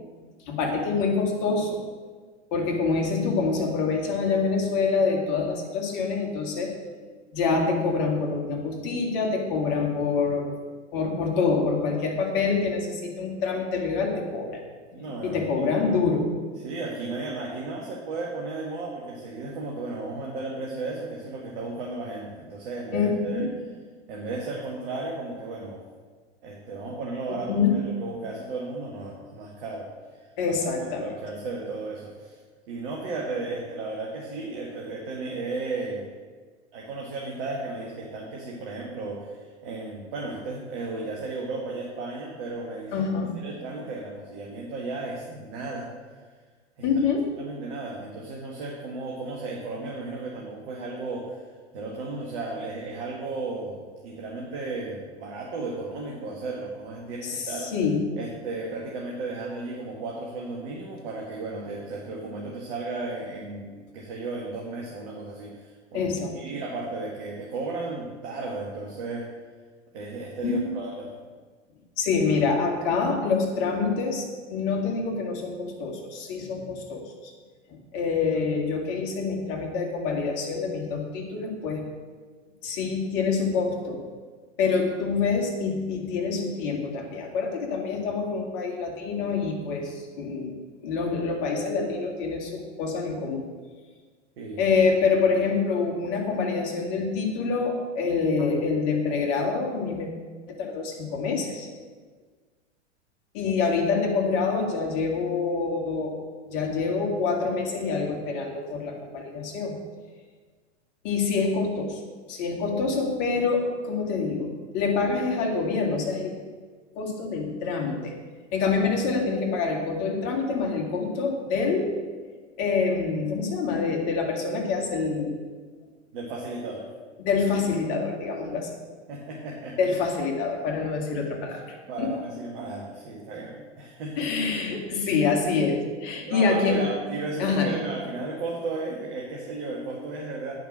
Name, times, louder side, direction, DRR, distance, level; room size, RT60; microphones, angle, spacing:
voice 1, 0.5-1.8 2.5-6.7 7.3-10.5 10.9-14.6 14.9-16.3 22.9-23.5 27.5-27.8 30.4-31.1 42.9-43.3 46.8-47.3 57.2-58.1 65.9-66.4 70.4-70.7 72.0-77.1 77.9-81.9 82.6-84.0 84.6-90.6 90.8-93.5 94.6-100.1 100.5-101.7 103.3-106.2 106.5-109.8 111.0-112.0 112.3-116.3 117.0-118.1 118.5-122.0 122.6-125.3 127.2-128.8 129.8-132.1 134.2-136.8 137.4-137.8, left 4 dB, 45° left, 1 dB, 2.3 m, -26 dB
voice 2, 14.9-15.7 16.6-23.5 24.1-25.8 26.4-29.9 30.5-30.6 31.0-32.4 32.7-36.1 36.7-43.1 43.4-45.9 46.8-47.0 47.4-51.4 51.7-57.7 58.2-69.3 69.9-71.1 94.4-94.6 126.1-126.9 129.1-129.8 131.9-134.3 134.9-135.1 136.2-140.5, right 3 dB, 50° right, -1 dB, 1.7 m, -34 dB
9.0 x 5.9 x 7.5 m, 1.5 s
figure-of-eight pair, 95°, 36 cm